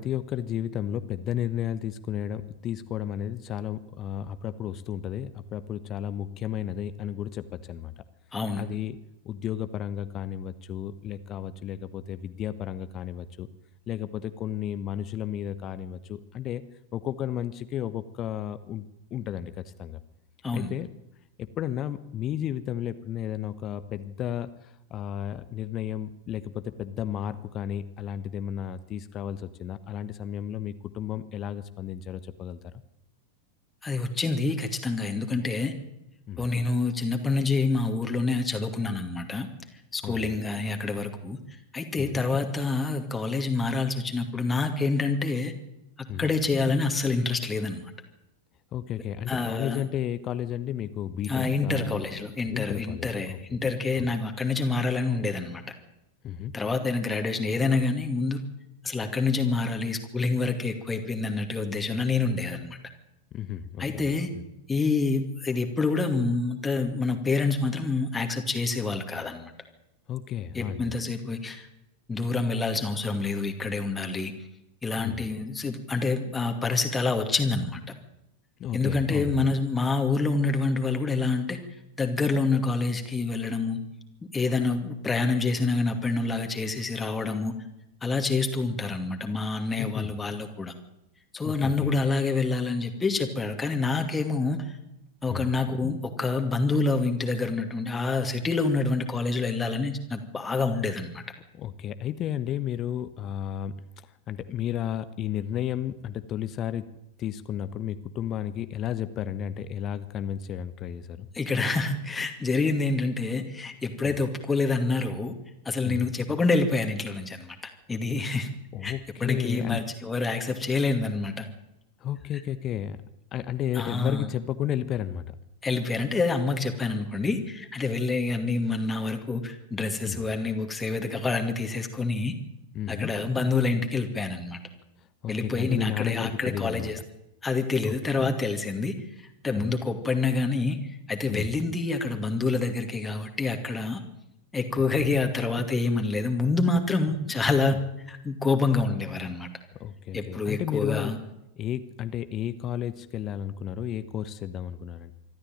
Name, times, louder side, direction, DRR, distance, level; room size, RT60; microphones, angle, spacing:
voice 1, 0.0-7.9 8.6-9.0 9.2-13.5 13.9-16.6 16.9-20.0 20.5-20.9 21.4-32.7 36.3-36.5 40.0-40.3 42.0-42.3 46.1-46.3 48.7-52.0 52.5-53.4 54.0-54.1 56.2-56.5 63.3-64.4 70.1-70.9 75.0-75.2 78.6-79.5 89.8-90.1 91.4-91.9 95.3-95.5 101.5-106.9 107.2-111.3 114.0-114.1 115.8-116.1 118.7-119.8 122.0-123.0 123.3-125.3 130.1-130.2 132.7-133.1 135.2-137.0 137.8-137.9 139.5-139.8 141.3-141.5 144.7-144.8 149.8-151.2 151.6-155.1, left 10 dB, 30° left, 13 dB, 1.1 m, -33 dB
voice 2, 8.3-8.6 20.4-20.7 33.8-35.7 36.4-39.5 39.9-41.4 41.7-45.5 46.0-47.9 49.3-49.8 51.3-55.6 56.5-58.4 58.8-62.8 63.8-64.3 64.7-69.5 70.5-71.7 72.1-74.3 74.8-77.8 78.7-81.6 82.0-83.8 84.3-87.5 88.0-90.7 91.3-94.8 95.2-101.2 111.3-115.3 115.6-117.6 117.9-118.5 118.8-118.9 119.2-121.5 123.7-124.3 125.6-132.4 132.9-134.6 135.3-137.0 137.4-139.0 139.4-144.0 144.5-147.8 148.1-149.5 150.1-151.2, left 3 dB, 15° left, 4 dB, 2.5 m, -27 dB
25.5 x 13.0 x 9.1 m, 0.86 s
figure-of-eight pair, 90°, 0 cm